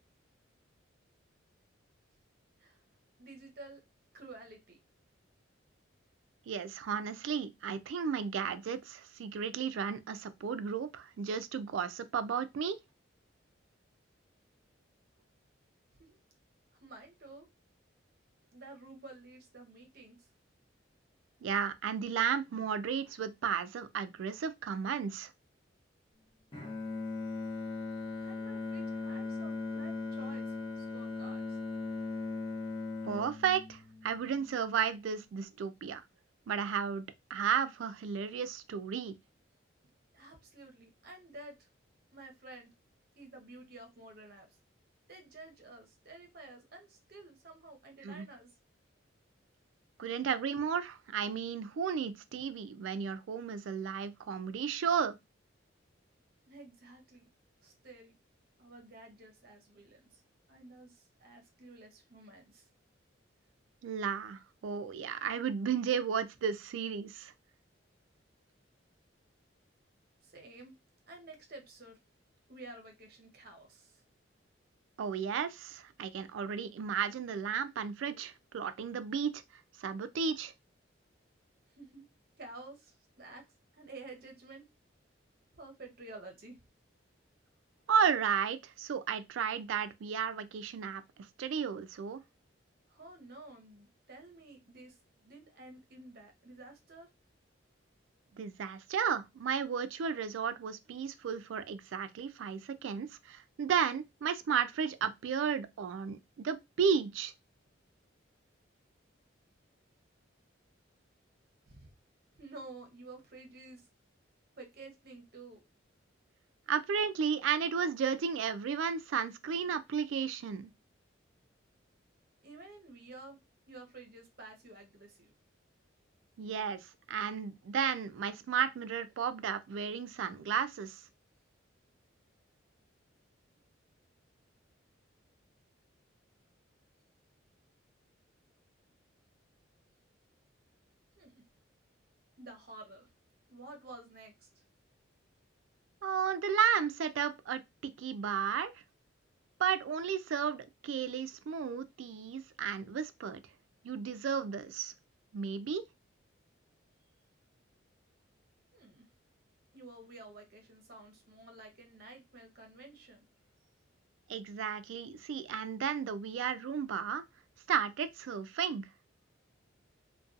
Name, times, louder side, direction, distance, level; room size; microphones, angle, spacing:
voice 1, 3.2-3.8 4.1-4.8 16.0-16.2 16.8-17.5 18.5-20.3 28.2-31.6 40.1-41.7 42.1-42.7 43.2-44.5 45.1-48.5 56.4-57.3 57.6-58.2 58.6-60.2 60.5-62.7 70.2-70.7 71.1-72.0 72.5-74.0 81.7-82.1 82.4-83.4 83.7-84.6 85.5-86.6 92.9-97.1 111.7-111.9 112.4-113.9 114.5-115.6 122.4-123.4 123.7-125.3 141.2-141.4 142.4-143.1 143.5-144.5 158.7-159.1 159.7-163.2, right 2 dB, 50° right, 0.7 m, -51 dB
voice 2, 6.5-12.8 21.4-25.3 33.1-36.0 36.5-39.1 48.0-48.3 50.0-55.2 63.8-67.3 75.0-79.4 79.8-80.5 87.9-91.0 91.4-92.2 98.4-107.3 116.7-120.7 126.4-131.0 146.0-148.7 149.6-153.4 153.8-154.9 155.3-155.8 164.3-167.2 167.7-168.9, right 7 dB, 75° right, 0.3 m, -33 dB
Bowed string instrument, 26.5-34.7, left 3 dB, 25° left, 0.6 m, -39 dB
2.6 x 2.2 x 2.4 m
head